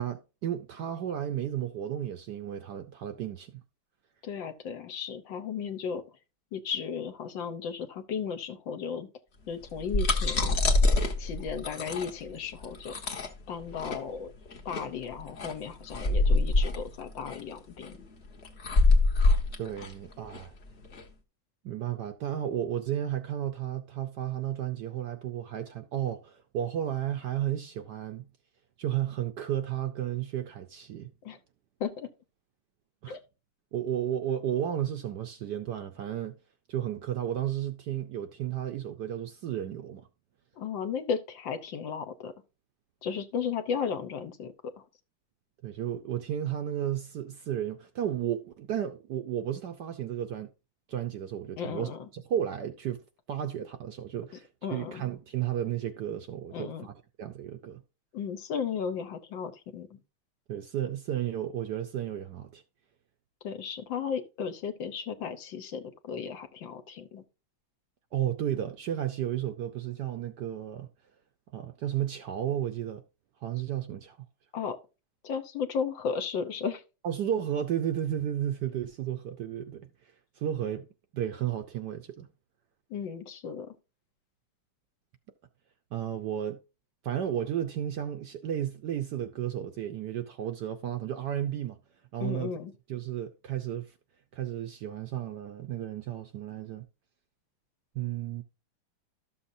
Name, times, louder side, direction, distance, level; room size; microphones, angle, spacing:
voice 1, 0.0-3.6 19.6-20.5 21.6-28.3 28.8-31.1 33.0-33.2 33.7-36.4 36.7-40.1 45.6-50.5 50.9-56.9 57.2-57.8 60.5-62.6 68.1-70.9 71.5-73.0 73.4-74.2 77.0-79.9 80.4-80.9 81.1-82.3 85.9-86.6 87.0-91.8 92.1-92.5 92.9-93.9 94.3-96.8 97.9-98.4, right 10 dB, 65° right, 1.1 m, -33 dB
voice 2, 4.2-6.0 6.5-9.1 9.5-10.6 11.2-14.3 14.6-18.1 31.2-31.4 31.8-32.1 33.1-33.2 40.6-42.3 43.0-44.8 51.6-52.0 54.6-55.0 56.5-56.9 58.1-60.0 63.4-67.2 74.5-74.8 75.2-76.8 82.9-83.7 92.2-92.7, left 6 dB, 65° left, 1.5 m, -35 dB
sound 1, 9.6-21.0, left 2 dB, 40° left, 1.1 m, -26 dB
12.5 x 7.0 x 2.6 m
omnidirectional pair, 2.4 m